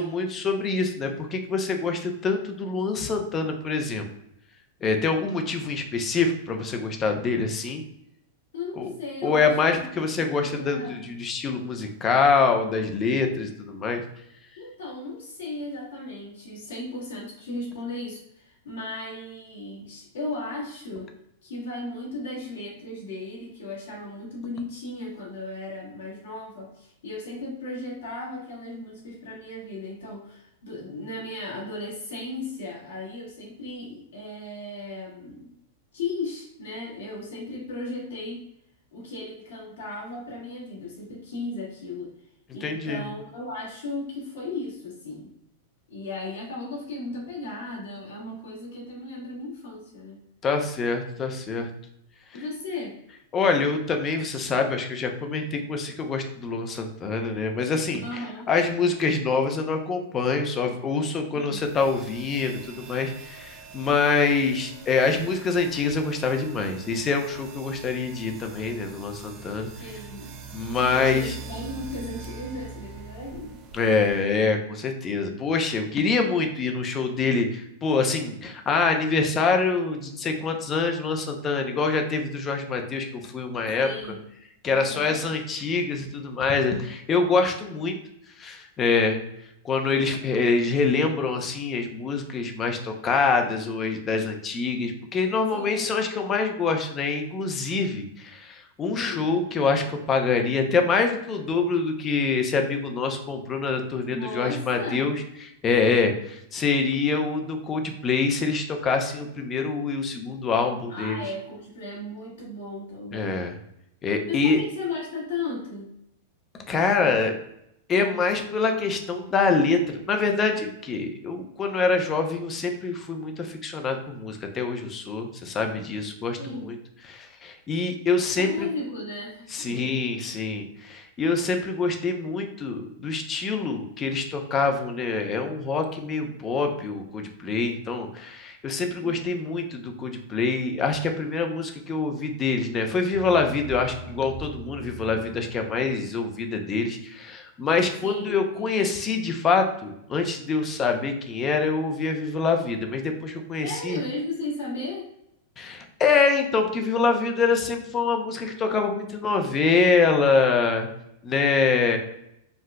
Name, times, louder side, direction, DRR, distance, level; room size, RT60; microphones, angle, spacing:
voice 1, 0.0-4.1 4.8-7.8 8.7-8.9 9.2-14.0 42.6-43.1 50.4-51.7 52.3-52.4 53.3-70.0 70.5-71.4 73.7-83.9 84.6-88.0 88.4-89.2 89.6-105.2 105.6-111.2 113.1-113.5 114.0-114.6 116.5-117.3 117.9-126.8 127.1-128.7 129.5-154.0 155.6-160.9 161.2-162.0, left 4 dB, 30° left, 4 dB, 0.6 m, -25 dB
voice 2, 8.5-9.9 10.4-10.9 14.6-21.1 21.4-35.5 35.9-38.4 38.9-42.1 42.5-45.3 45.9-50.2 52.3-53.0 58.0-58.5 61.3-61.6 69.8-70.3 70.7-73.6 83.8-84.2 84.7-85.2 95.5-95.9 98.8-99.3 104.1-105.1 110.9-113.4 114.3-115.9 126.4-126.7 128.4-129.9 139.0-139.2 148.0-148.8 153.6-155.1, left 2 dB, 75° left, -3 dB, 1.3 m, -35 dB
sound 1, 61.6-74.4, right 5 dB, 40° right, 0.5 m, -43 dB
sound 2, 143.1-146.2, right 3 dB, 60° right, 0.9 m, -41 dB
4.5 x 2.3 x 2.2 m, 0.77 s
hypercardioid pair, 105°, 0 cm